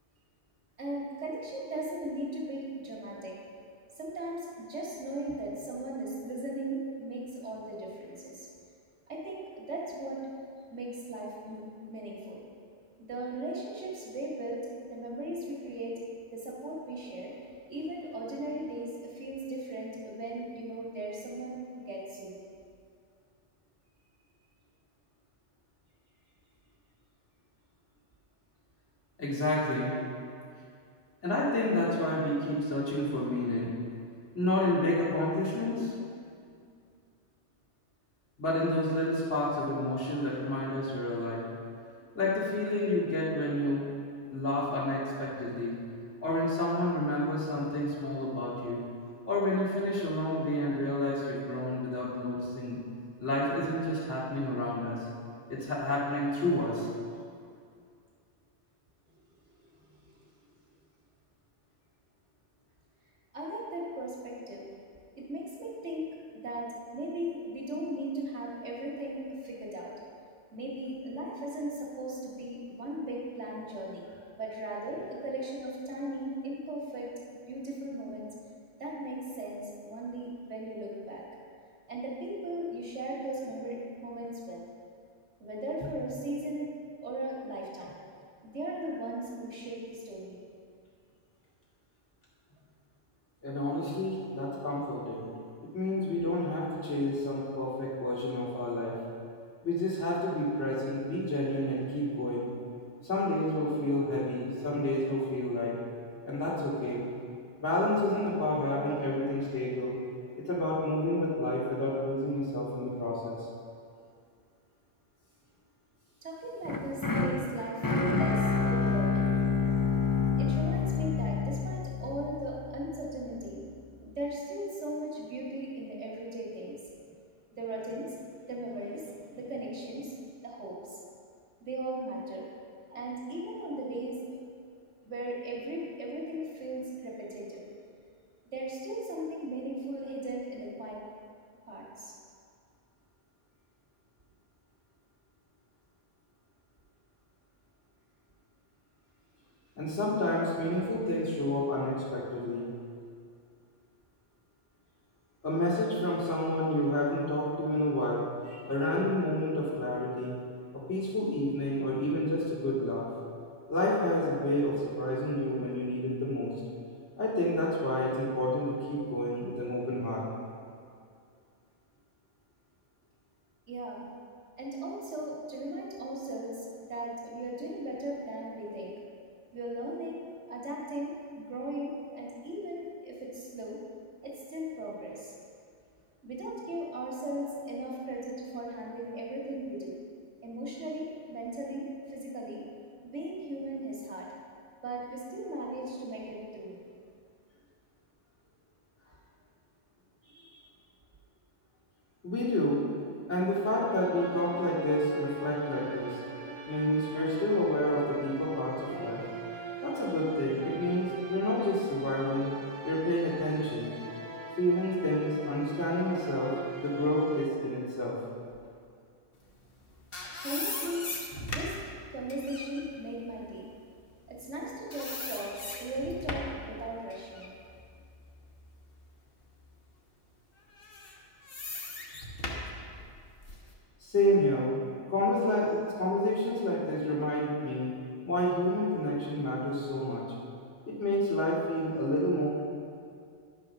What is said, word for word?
And connection doesn't need to be dramatic. Sometimes just knowing that someone is listening makes all the differences. I think that's what makes life m- meaningful. The relationships we build, the memories we create, the support we share, even ordinary days feels different when you know there's someone who gets you. And I think that's why we keep searching for meaning, not in big accomplishments, but in those little sparks of emotion that remind us we're alive. Like the feeling you get when you laugh unexpectedly, or when someone remembers something small about you, or when you finish a long day and realize you've grown without noticing. Life isn't just happening around us, it's ha- happening through us. I like that perspective. It makes me think that maybe we don't need to have everything figured out. Maybe life isn't supposed to be one big planned journey, but rather a collection of tiny, imperfect, beautiful moments that make sense only when you look back. And the people you share those memor- moments with, whether for a season or a lifetime, they are the ones who shape the story. And honestly, that's comforting. It means we don't have to chase some perfect version of our life. We just have to be present, be genuine, and keep going. Some days will feel heavy, some days will feel light, and that's okay. Balance isn't about having everything stable, it's about moving with life without losing yourself in the process. Talking like this makes life feel less overwhelming. It reminds me that despite all the uncertainty, there's still so much beauty in the everyday things. The routines, the memories, the connections, the hopes. They all matter. And even on the days where every, everything feels repetitive, there's still something meaningful hidden in the quiet parts. And sometimes meaningful things show up unexpectedly. A message from someone you haven't talked to in a while, a random moment of clarity, a peaceful evening, or even just a good laugh. Life has a way of surprising you when you need it the most. I think that's why it's important to keep going with an open heart. Yeah. And also to remind ourselves that we are doing better than we think. We are learning, adapting, growing, and even if it's slow, it's still progress. We don't give ourselves enough credit for handling everything we do. Emotionally, mentally, physically, being human is hard, but we still manage to make it through. We do, and the fact that we talk like this, reflect like this, means we're still aware of the deeper parts of life. That's a good thing. It means we're not just surviving, we're paying attention, feeling things, understanding ourselves. The growth is in itself. Honestly, this conversation made my day. It's nice to just talk, really talk without rushing. Same here. Convers like, conversations like this remind me why human connection matters so much. It makes life feel a little more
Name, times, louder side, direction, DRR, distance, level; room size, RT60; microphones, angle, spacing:
voice 1, 0.8-3.4 4.0-8.5 9.1-10.2 10.7-12.4 13.0-15.9 16.3-17.3 17.7-22.4 59.8-60.2 63.3-64.7 65.2-66.1 66.4-69.9 70.5-74.0 74.4-77.1 77.5-78.3 78.8-81.2 81.9-84.6 85.4-86.7 87.0-87.9 88.4-90.4 116.2-119.3 120.4-123.6 124.0-126.8 127.6-130.1 130.4-130.8 131.6-132.5 132.9-134.4 135.0-137.6 138.5-141.0 141.7-142.2 173.7-174.0 174.6-176.5 176.9-178.9 179.5-180.2 180.5-183.8 184.2-185.3 186.2-189.9 190.4-192.6 193.0-194.3 194.8-196.8 200.2-200.7 220.4-221.1 221.4-221.7 222.1-223.7 224.3-225.5 225.8-227.5, right 1 dB, 85° right, -4 dB, 2.2 m, -37 dB
voice 2, 29.2-29.9 31.2-33.7 34.3-35.9 38.4-41.4 42.1-43.8 44.3-45.8 46.2-48.8 49.3-52.8 53.2-55.1 55.5-56.9 85.8-85.9 93.4-95.3 95.7-99.0 99.6-102.5 103.0-105.8 106.2-107.0 107.6-110.0 110.3-113.4 149.8-152.7 155.4-160.4 160.7-163.1 163.7-166.5 167.2-170.2 202.2-202.8 203.3-206.2 206.7-209.2 209.8-212.5 212.8-213.9 214.6-218.1 234.0-234.7 235.1-237.9 238.2-240.2 240.8-242.5, left 1 dB, 85° left, -7 dB, 2.7 m, -30 dB
sound 1, 116.6-122.8, left 4 dB, 25° left, 0.4 m, -28 dB
sound 2, 203.7-217.5, right 4 dB, 40° right, 0.4 m, -42 dB
sound 3, 219.7-224.6 224.9-226.6 227.1-229.1 229.5-229.7 230.7-233.7, left 2 dB, 55° left, 1.3 m, -39 dB
11.0 x 5.5 x 5.9 m, 2.3 s
omnidirectional pair, 1.2 m